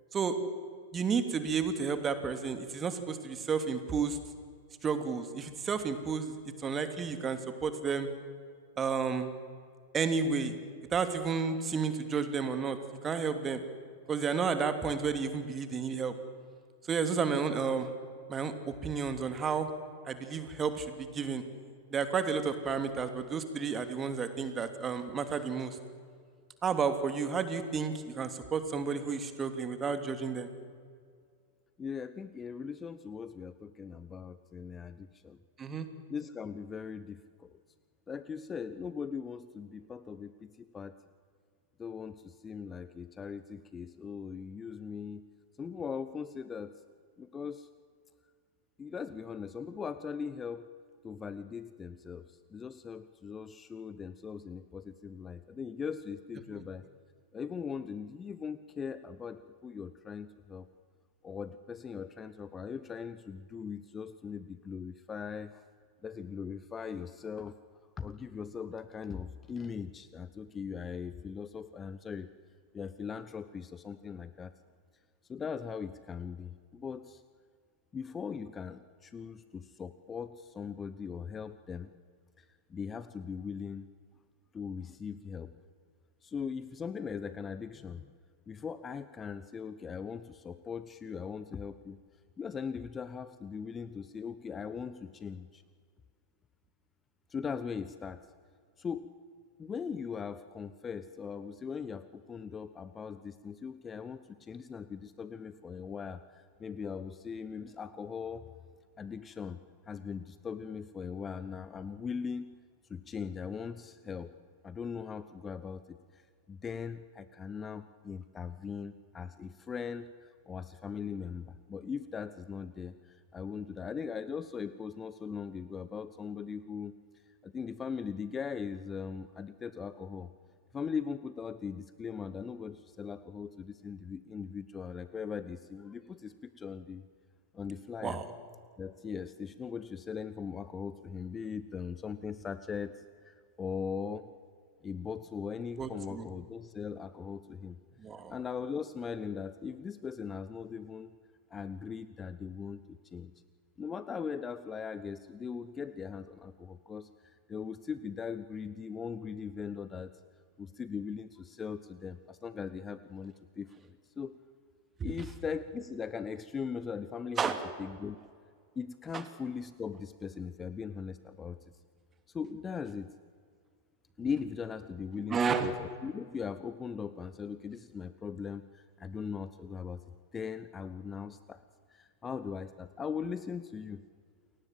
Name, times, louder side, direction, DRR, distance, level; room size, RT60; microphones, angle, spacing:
voice 1, 0.9-4.2 4.8-6.3 6.6-8.1 8.8-9.3 9.9-10.6 10.9-12.8 13.0-13.6 14.1-16.1 16.9-17.9 18.3-19.7 20.1-21.4 21.9-25.8 26.6-30.5 35.6-35.9 56.5-56.6 138.0-138.2 145.8-146.3 148.0-148.3 165.0-165.1 167.4-167.6 169.1-169.2 175.3-175.7, right 5 dB, 20° right, 8 dB, 2.9 m, -31 dB
voice 2, 31.8-35.4 36.1-37.5 38.1-40.9 41.8-45.2 45.6-46.7 47.2-47.7 48.8-50.7 51.0-56.8 57.3-60.7 61.2-65.6 66.0-67.6 68.0-72.3 72.7-74.5 75.3-77.2 77.9-81.9 82.4-82.5 82.7-83.9 84.5-85.5 86.2-88.1 88.5-92.0 92.4-95.6 97.3-98.2 98.8-99.1 99.6-108.4 109.0-109.6 109.9-112.5 112.9-114.3 114.6-116.2 116.5-127.0 127.4-130.3 130.7-137.0 137.5-138.2 138.8-144.3 144.8-147.8 148.3-151.1 151.5-153.3 153.8-160.1 160.6-164.4 165.0-167.5 167.8-168.2 168.8-171.7 172.3-173.1 174.2-180.0 180.3-181.6 181.9-184.0, left 6 dB, 20° left, 13 dB, 1.0 m, -40 dB
29.0 x 23.0 x 7.7 m, 2.1 s
figure-of-eight pair, 95°, 0 cm